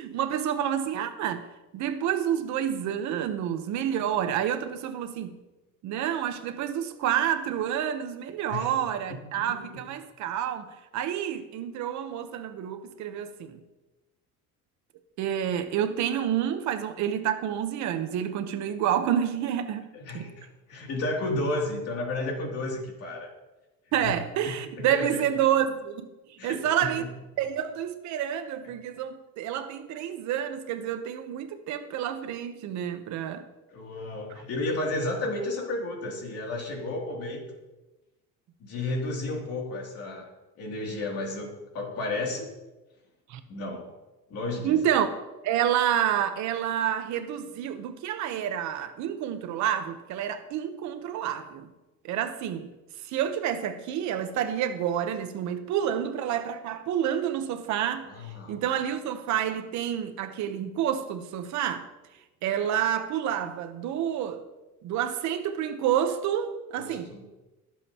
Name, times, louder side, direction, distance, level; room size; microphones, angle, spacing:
voice 1, 0.0-1.5 1.7-5.3 5.8-13.6 15.2-20.3 23.9-27.0 27.4-33.5 43.3-43.4 44.6-45.1 45.4-51.7 52.0-52.7 53.0-58.1 58.5-61.9 62.4-64.4 64.8-67.1, right 10 dB, 65° right, 1.1 m, -29 dB
voice 2, 19.9-23.3 24.0-24.1 24.9-25.2 26.4-26.7 33.7-37.4 38.6-40.3 40.6-42.5 43.5-43.9 44.3-44.8 58.1-58.6 66.8-67.3, left 2 dB, 50° left, 3.0 m, -32 dB
23.0 x 7.7 x 3.0 m
cardioid pair, 160°, 31 cm